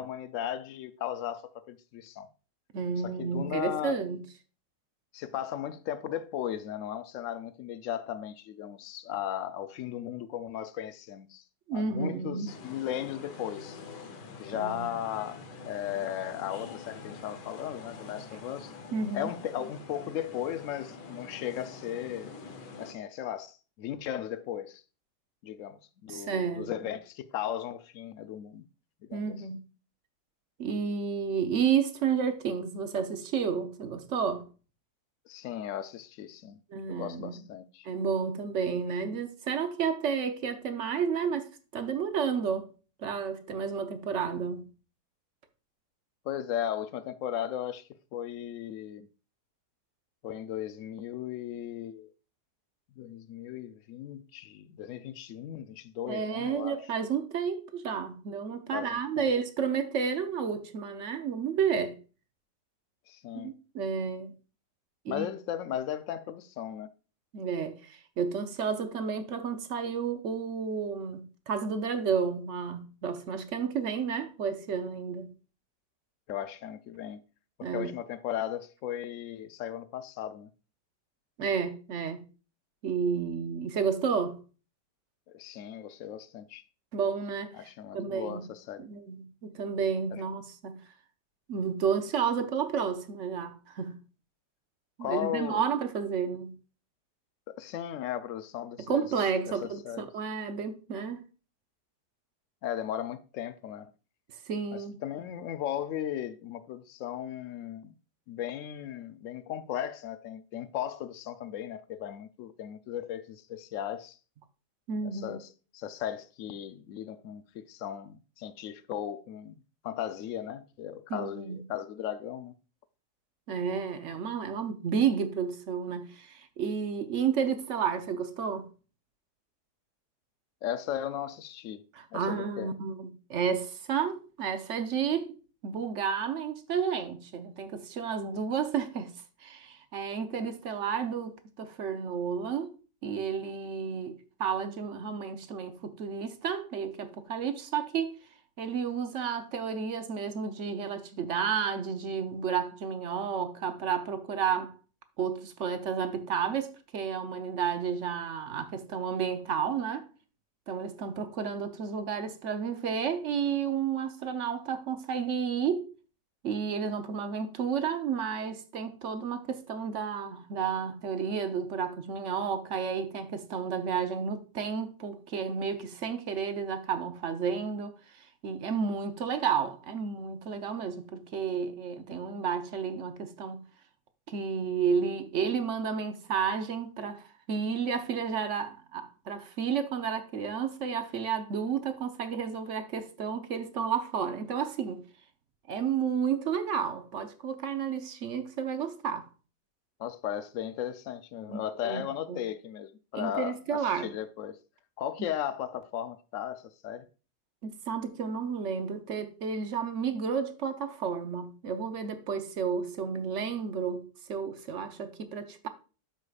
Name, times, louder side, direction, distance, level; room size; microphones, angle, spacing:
voice 1, 0.0-2.3 3.0-4.0 5.1-11.4 11.7-13.8 14.4-18.7 19.1-22.4 22.8-24.8 25.4-28.7 29.0-29.3 35.3-36.6 36.9-37.9 46.2-47.8 48.1-49.1 50.2-52.1 53.0-56.8 58.7-59.3 63.1-63.5 65.1-66.9 76.3-77.2 77.6-80.5 85.3-86.6 87.5-88.8 95.0-95.6 97.5-99.1 99.5-100.1 102.6-103.9 104.7-107.9 108.3-114.2 115.1-122.5 130.6-131.8 132.1-132.7 200.0-204.6 205.0-207.1, left 10 dB, 70° left, 0.7 m, -36 dB
voice 2, 2.7-4.3 11.7-12.5 14.5-14.9 18.9-19.3 26.1-26.7 29.1-29.6 30.6-34.5 36.7-37.4 37.8-42.7 43.0-44.6 56.1-62.0 63.3-64.3 65.0-65.3 67.3-75.3 77.6-77.9 81.4-82.2 82.8-84.4 86.9-88.5 88.8-90.8 91.5-94.0 95.0-96.6 98.8-101.2 104.5-105.0 114.9-115.4 121.1-121.6 123.5-128.7 131.9-135.3 135.6-139.1 139.4-142.7 143.0-148.2 148.6-154.7 155.2-160.1 160.7-165.9 166.4-183.6 184.3-195.0 195.7-199.3 201.5-202.0 202.3-202.4 203.1-204.1 207.6-215.7, right 6 dB, 55° right, 0.9 m, -31 dB
sound 1, 12.5-22.9, left 4 dB, 85° left, 1.5 m, -46 dB
12.5 x 4.8 x 2.4 m
omnidirectional pair, 1.8 m